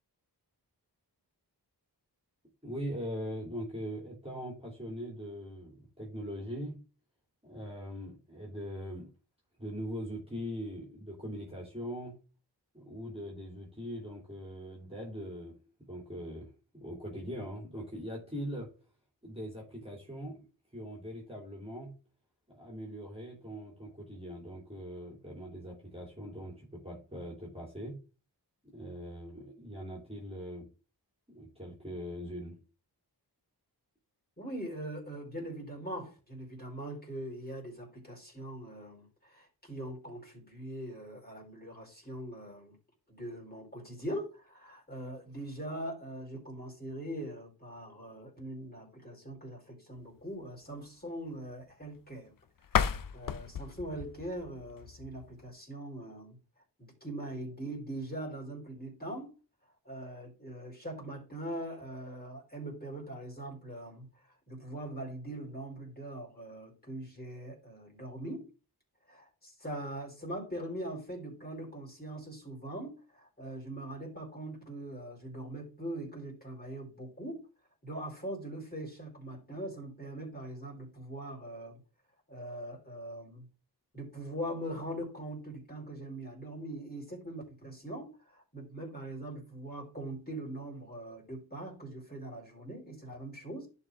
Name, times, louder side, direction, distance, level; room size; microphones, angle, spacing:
voice 1, 2.6-6.8 7.4-9.1 9.6-12.2 12.7-15.6 15.9-18.7 19.2-20.4 20.7-21.9 22.5-28.0 28.7-30.7 31.3-32.6, equal, 15° right, 3.0 m, -41 dB
voice 2, 34.4-42.8 43.1-52.3 52.8-56.4 56.8-59.4 59.8-68.5 69.1-77.5 77.8-81.8 82.3-83.5 83.9-93.7, right 1 dB, 25° left, 4.4 m, -42 dB
sound 1, 52.6-55.5, left 7 dB, 55° left, 0.6 m, -34 dB
11.0 x 4.3 x 3.7 m
wide cardioid pair, 65°, 41 cm